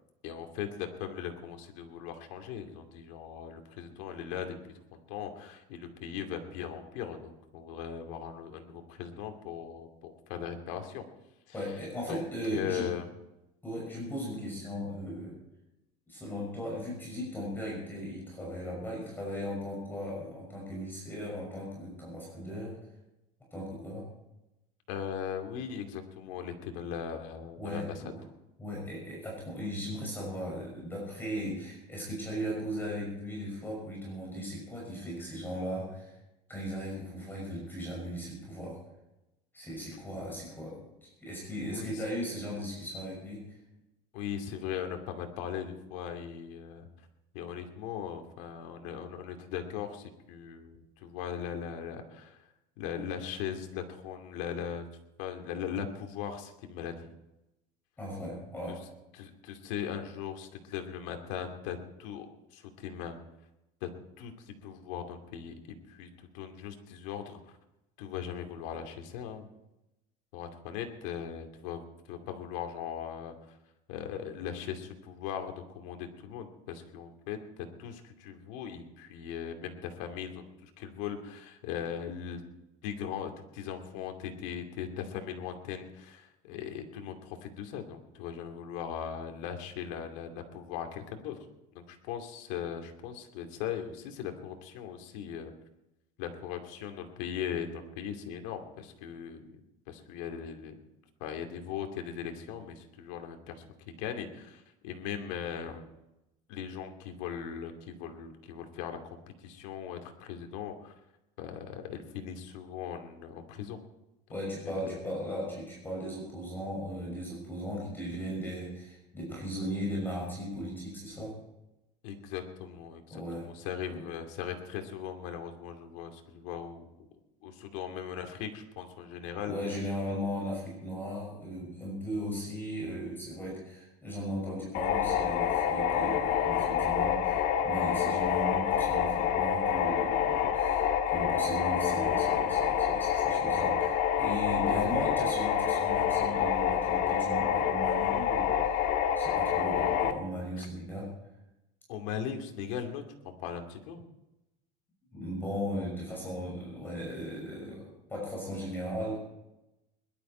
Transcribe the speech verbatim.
Et en fait, le peuple, il a commencé de vouloir changer. Ils ont dit, genre, le président, il est là depuis trente ans et le pays va pire en pire. Donc, on voudrait avoir un, nou- un nouveau président pour, pour faire des réparations. Ouais, et en fait, Donc, euh, je, euh, ouais, je me pose une question. Euh, selon toi, vu que tu dis que ton père était, il travaillait là-bas, il travaillait en tant que quoi? En tant qu'émissaire, en tant que qu'ambassadeur, en tant que quoi? euh, oui, exactement, il était dans la, dans Ouais, l'ambassade. ouais, et, et attends, et j'aimerais savoir, euh, d'après, est-ce que tu as eu à causer avec lui des fois pour lui demander c'est quoi qui fait que ces gens-là, quand ils arrivent au pouvoir, ils veulent plus jamais laisser le pouvoir? C'est, c'est quoi, c'est quoi? Est-ce qu'il, est-ce que Oui, tu as eu ce genre de discussion avec lui? oui, c'est vrai, on a pas mal parlé des fois et, euh, et honnêtement, enfin, on, a- on, on était d'accord, c'est que tu vois la, la, la, la, la chaise, la trône, la, la, tu vois, la, la, la pouvoir, c'était une maladie. Enfin, Tu, ouais, tu, tu sais, un jour, si tu te lèves le matin, t'as tout sous tes mains, t'as tous les pouvoirs dans le pays et puis tu donnes juste des ordres, tu vas jamais vouloir lâcher ça, hein. Pour être honnête, euh, tu vas, tu vas pas vouloir genre euh, euh, lâcher ce pouvoir de commander tout le monde parce qu'en fait, tu as tout ce que tu veux et puis euh, même ta famille, ils ont tout ce qu'ils veulent. Euh, le- tes grands, tes petits-enfants, tes, tes, tes- ta famille lointaine et tout le monde profite de ça. Donc, tu vas jamais vouloir euh, lâcher la, la, la pouvoir à quelqu'un d'autre. Donc, je pense, euh, je pense que ça doit être ça. Et aussi, c'est la corruption aussi. euh, la corruption dans le pays, dans le pays, c'est énorme parce que parce qu'il y a des, des- je sais pas, il y a des votes, il y a des élections, mais c'est toujours la même personne qui gagne. Et, et même euh, les gens qui veulent qui veulent qui veulent faire la compétition, être président, euh, elles finissent souvent en, en prison. ouais, tu Donc parles, tu euh, parles là, tu, tu parles des opposants, euh, des opposants qui deviennent des, des prisonniers, des martyrs politiques, c'est ça? exactement, Ouais, exactement. Ça arrive, euh, ça arrive très souvent, malheureusement. Je vois ce que je vois au, au Soudan, même en Afrique, je pense en général. ouais, généralement en Afrique noire, euh, un peu aussi, euh, c'est vrai que j'en ai entendu parler aussi en Afrique, euh, en Afrique du Nord, mais c'est généralement plus en Afrique noire que, que, que ça arrive ces, ces, ces, ces, ces- ces choses-là. Et dernièrement, tu as suivi, tu as suivi l'accident de l'actualité du moment au Mali, ou c'est pas trop euh, au Mali, au Sénégal. Au Mali, au Sénégal, non, tu peux en parler un petit peu? Bon, euh, de façon, euh, ouais, euh, pas de façon générale.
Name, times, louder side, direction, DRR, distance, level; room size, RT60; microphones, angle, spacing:
voice 1, 0.2-11.0 12.1-12.2 12.5-13.1 24.9-28.0 40.8-40.9 41.6-42.0 44.1-46.9 47.3-52.4 52.8-54.9 55.2-56.9 59.1-62.3 62.5-63.2 63.8-63.9 64.2-67.5 68.0-69.5 70.3-71.8 72.1-73.3 73.9-82.4 82.8-91.5 91.7-95.5 96.2-99.4 99.9-100.8 101.2-105.9 106.5-110.9 111.4-113.8 114.6-115.0 122.0-127.1 127.4-129.5 140.4-140.7 144.7-145.3 150.6-150.7 151.9-154.0, left 8 dB, 85° left, 5 dB, 2.6 m, -39 dB
voice 2, 11.5-12.9 13.6-15.4 16.1-22.8 23.5-24.1 27.6-28.2 28.6-36.1 36.5-38.8 39.5-43.5 58.0-58.8 114.3-121.4 123.1-123.5 123.9-124.0 129.5-148.8 149.1-151.1 155.1-159.2, equal, 10° left, -3 dB, 6.1 m, -37 dB
sound 1, 134.7-150.1, left 9 dB, 65° left, 1.6 m, -27 dB
21.5 x 12.0 x 4.4 m, 0.93 s
cardioid pair, 140°, 16 cm